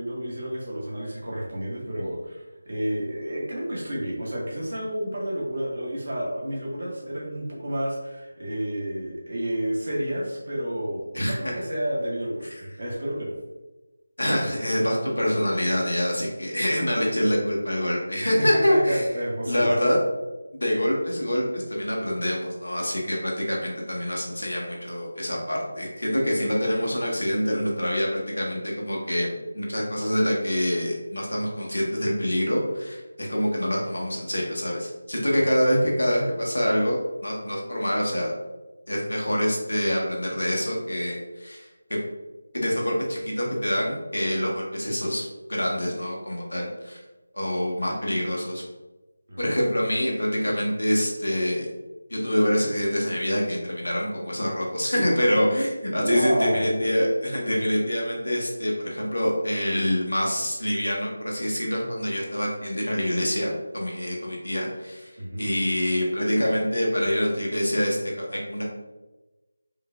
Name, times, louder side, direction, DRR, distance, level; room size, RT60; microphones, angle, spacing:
voice 1, 0.0-13.3 17.1-17.3 18.5-19.7 49.3-49.4 56.0-56.8 65.2-65.5, equal, 60° right, -4 dB, 1.2 m, -30 dB
voice 2, 11.1-11.5 12.5-12.6 14.2-19.1 19.5-20.0 20.5-37.0 37.2-38.3 38.9-42.0 42.5-47.0 47.3-48.6 49.4-51.7 52.1-65.1 65.4-68.6, equal, 85° left, -2 dB, 1.1 m, -25 dB
5.2 x 2.3 x 2.4 m, 1.1 s
figure-of-eight pair, 165°, 0 cm